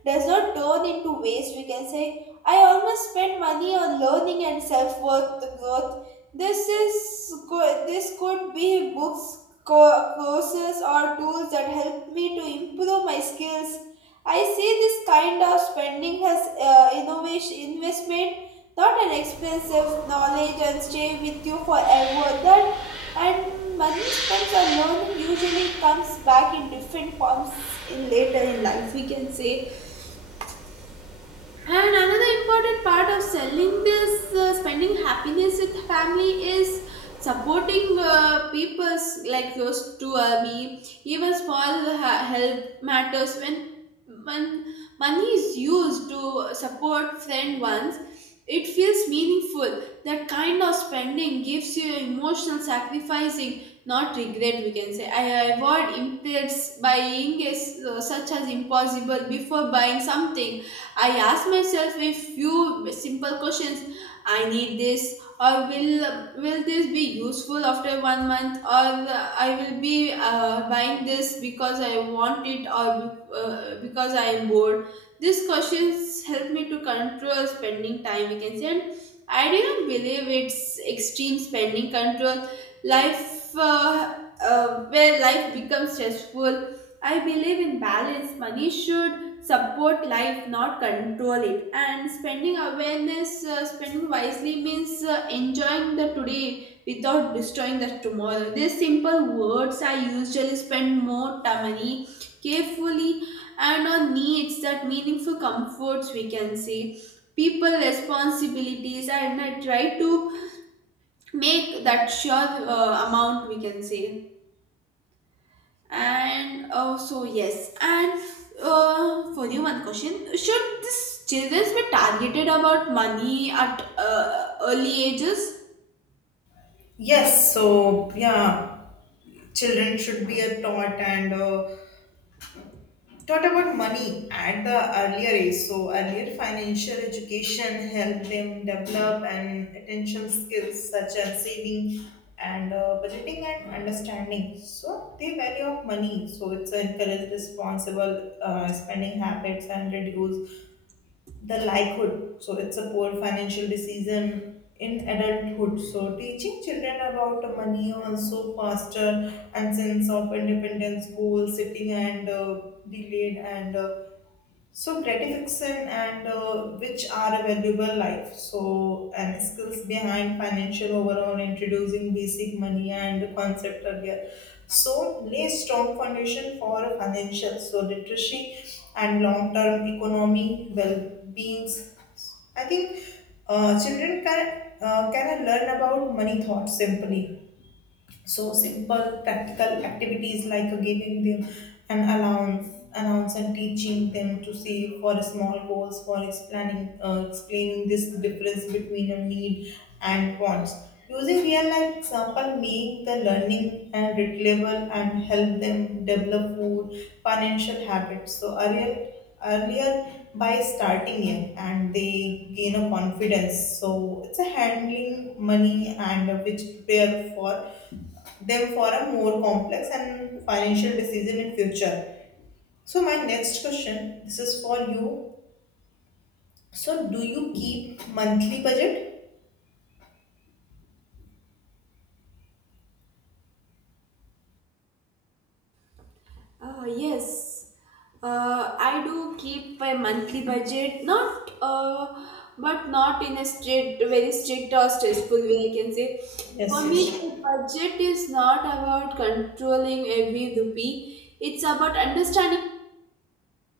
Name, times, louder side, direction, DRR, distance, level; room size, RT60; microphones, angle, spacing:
voice 1, 0.0-2.1 2.4-5.9 6.3-9.3 9.7-13.7 14.2-18.3 18.8-22.7 23.1-27.5 27.9-30.2 31.6-43.6 44.1-47.9 48.5-49.7 50.0-78.8 79.3-80.5 80.7-83.2 83.5-84.1 84.4-86.6 87.0-89.1 89.5-107.1 107.4-110.6 111.3-114.1 115.9-125.5 236.6-237.2 238.2-241.3 241.6-246.4 246.7-252.6, right 4 dB, 35° right, 1 dB, 1.6 m, -24 dB
sound 1, 19.1-38.4, right 1 dB, 5° right, 2.1 m, -37 dB
voice 2, 127.0-128.7 129.3-131.8 132.4-132.7 133.1-142.1 142.4-150.6 151.4-154.5 154.8-164.0 164.8-181.8 182.2-183.2 183.5-187.3 188.3-200.7 201.1-209.0 209.4-222.0 222.9-225.2 226.7-229.0 246.5-247.2, left 5 dB, 75° left, 2 dB, 1.9 m, -26 dB
13.0 x 6.9 x 2.6 m, 0.81 s
cardioid pair, 110°, 17 cm